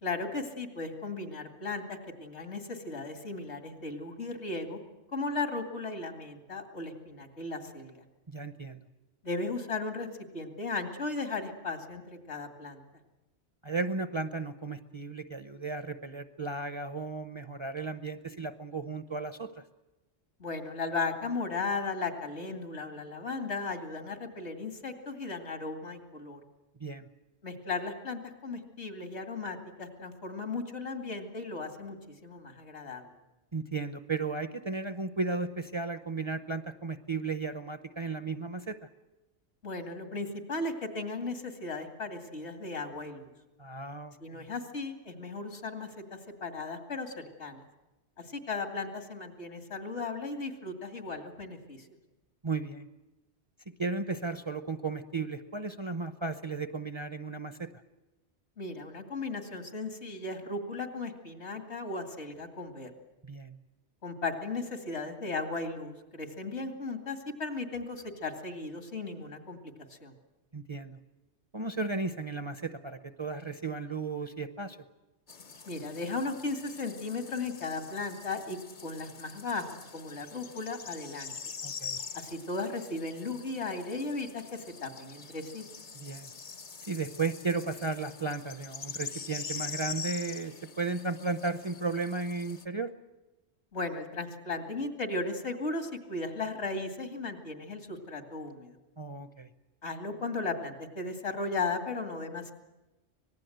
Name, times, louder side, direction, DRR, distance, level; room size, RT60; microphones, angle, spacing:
voice 1, 0.0-4.8 5.1-8.0 9.2-10.1 10.3-12.8 20.4-26.4 27.4-33.1 39.6-43.3 44.2-47.7 48.2-51.9 58.6-62.9 64.0-70.1 75.7-81.3 82.1-85.6 93.7-98.8 99.8-102.5, left 3 dB, 75° left, 5 dB, 2.8 m, -36 dB
voice 2, 8.3-8.9 13.6-19.6 26.8-27.1 33.5-38.8 43.6-44.5 52.4-52.9 53.8-57.7 63.2-63.6 70.5-71.0 71.5-74.8 81.6-82.0 85.9-86.3 86.9-92.9 99.0-99.5, right 3 dB, 30° right, 9 dB, 0.8 m, -35 dB
sound 1, 75.3-92.6, left 5 dB, 45° left, 1.1 m, -44 dB
25.0 x 19.5 x 7.9 m, 1.1 s
omnidirectional pair, 1.1 m